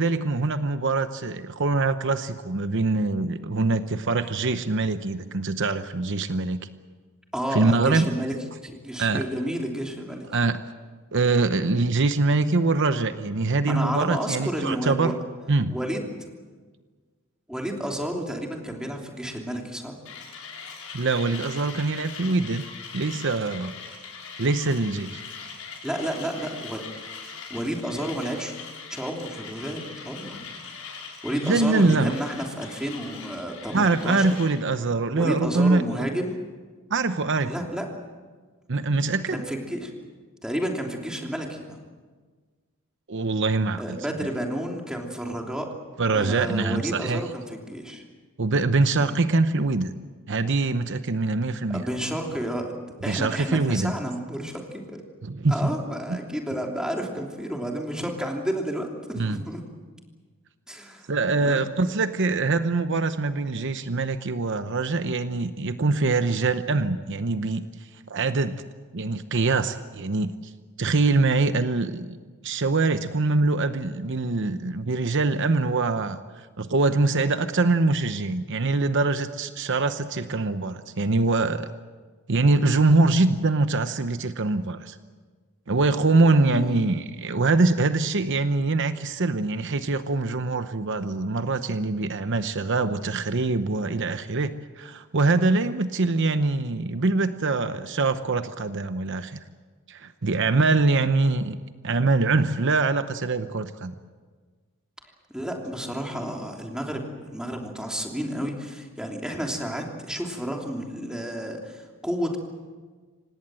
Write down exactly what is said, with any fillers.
كذلك هناك مباراة يقولون على الكلاسيكو ما بين هناك فريق الجيش الملكي، إذا كنت تعرف الجيش الملكي في اه الجيش المغرب. الملكي جيش آه جميل الجيش الملكي. آه آه الجيش الملكي والرجاء، يعني هذه انا على ما المباراة يعني اذكر ان و- تعتبر و- مم. وليد وليد ازارو تقريبا كان بيلعب في الجيش الملكي، صح؟ لا، وليد أزهر كان يلعب في الوداد، ليس ليس الجيش. لا لا لا لا و- وليد ازارو ما لعبش عمره في الوداد عمره. وليد لا لا ازارو جه لنا لا، احنا في أعرف أعرف ألفين وتمنتاشر. وليد أزهر، لا وليد ازارو ربما مهاجم. أعرفه أعرفه لا لا م- كان متأكد. في الجيش تقريبا، كان في الجيش الملكي. والله ما آه، عقلت. بدر بنون كان في الرجاء، في الرجاء، نعم ووليد ازارو صحيح. كان في الجيش. وبن شرقي كان في الوداد، هذه متأكد منها مية في آه، المية. بن شرقي آه، بن احنا شرقي في احنا الوداد. اتلسعنا من بن شرقي. اه ما اكيد انا عارف كان فين، وبعدين بن شرقي عندنا دلوقتي. مم. ف- آه، قلت لك هذه المباراة ما بين الجيش الملكي والرجاء يعني يكون فيها رجال أمن، يعني بعدد يعني قياسي. يعني تخيل معي ال- الشوارع تكون مملوءة بال- بال- برجال الأمن والقوات المساعدة أكثر من المشجعين، يعني لدرجة شراسة تلك المباراة. يعني و يعني الجمهور جدا متعصب لتلك المباراة، ويقومون يعني، وهذا هذا الشيء يعني ينعكس سلبا، يعني حيث يقوم الجمهور في بعض المرات يعني بأعمال شغاب وتخريب وإلى آخره، وهذا لا يمثل يعني بالبتة شغف كرة القدم وإلى آخره. دي أعمال يعني أعمال عنف لا علاقة لها بكرة القدم. لا بصراحة المغرب المغرب متعصبين قوي. يعني احنا ساعات شوف رغم ال- قوة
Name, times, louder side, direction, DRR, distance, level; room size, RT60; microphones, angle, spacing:
voice 1, 0.0-6.6 7.5-8.1 9.0-9.2 10.3-10.6 11.1-15.1 15.5-15.7 20.9-22.6 22.9-23.7 24.4-25.2 31.4-32.1 33.7-36.1 36.9-37.7 38.7-39.4 43.1-44.0 46.0-47.2 48.4-49.9 50.3-51.9 53.1-53.9 55.2-55.7 56.1-56.2 59.2-59.4 61.1-67.6 68.1-68.5 68.9-70.3 70.8-72.2 72.4-81.7 82.3-85.0 85.7-99.4 99.9-101.6 101.8-103.9, right 3 dB, 60° right, 10 dB, 0.9 m, -24 dB
voice 2, 7.3-8.3 8.6-10.3 13.7-15.1 15.7-16.1 17.5-20.0 25.8-26.8 27.5-28.5 28.9-30.4 31.2-34.2 35.1-36.4 37.4-37.9 39.3-39.9 40.4-41.8 43.8-45.7 46.1-48.0 48.9-49.2 51.7-52.7 53.0-55.0 55.5-59.6 60.7-61.1 61.4-61.7 86.4-86.8 105.3-112.4, equal, 5° right, 1 dB, 3.1 m, -31 dB
Mechanisms, 20.1-34.6, left 5 dB, 85° left, 6.3 m, -41 dB
26.5 x 19.0 x 7.7 m, 1.4 s
head